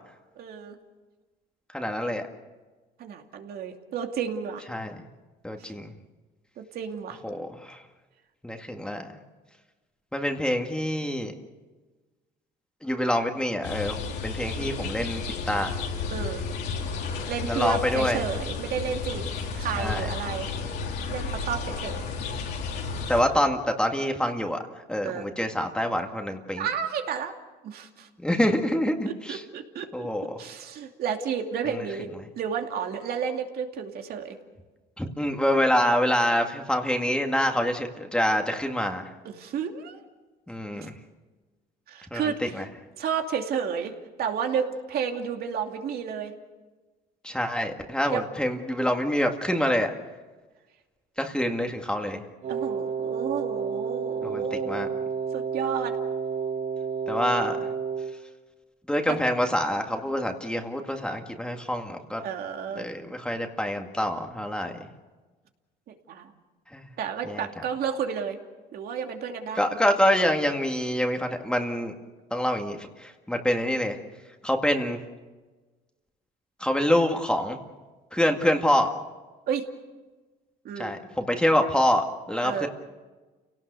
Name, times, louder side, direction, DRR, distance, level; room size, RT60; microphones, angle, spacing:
voice 1, 0.4-0.8 3.0-4.6 5.6-5.7 6.6-7.2 16.1-16.5 17.3-20.5 21.1-22.0 25.0-25.3 26.6-27.3 27.6-28.1 29.1-30.1 30.4-34.4 39.2-40.0 40.8-40.9 41.9-42.6 43.0-43.9 44.2-46.3 48.1-48.3 52.5-54.9 55.3-55.9 59.1-59.2 62.2-62.9 65.9-66.3 67.0-68.4 68.7-69.8 79.5-79.7 80.6-80.9 82.4-82.7, right 7 dB, 65° right, 4 dB, 2.6 m, -31 dB
voice 2, 1.7-2.3 4.7-5.0 5.4-5.9 7.2-7.8 8.4-9.1 10.1-11.3 12.8-15.7 17.5-18.2 19.7-20.1 23.1-24.6 24.9-26.7 28.2-29.4 29.9-30.4 35.0-39.0 40.5-40.9 42.1-42.6 47.2-49.9 51.2-52.2 54.2-54.9 57.1-57.6 58.9-62.2 62.8-64.9 66.7-66.9 67.3-67.5 69.6-71.9 72.3-74.0 74.4-75.0 76.6-77.6 78.1-78.9 80.8-82.7, equal, 5° left, 3 dB, 2.0 m, -26 dB
sound 1, 13.6-23.2, left 4 dB, 80° left, 3.6 m, -32 dB
Wind instrument woodwind instrument, 52.4-58.2, right 6 dB, 45° right, 1.8 m, -30 dB
29.5 x 18.0 x 6.8 m, 1.3 s
cardioid pair, 110°, 17 cm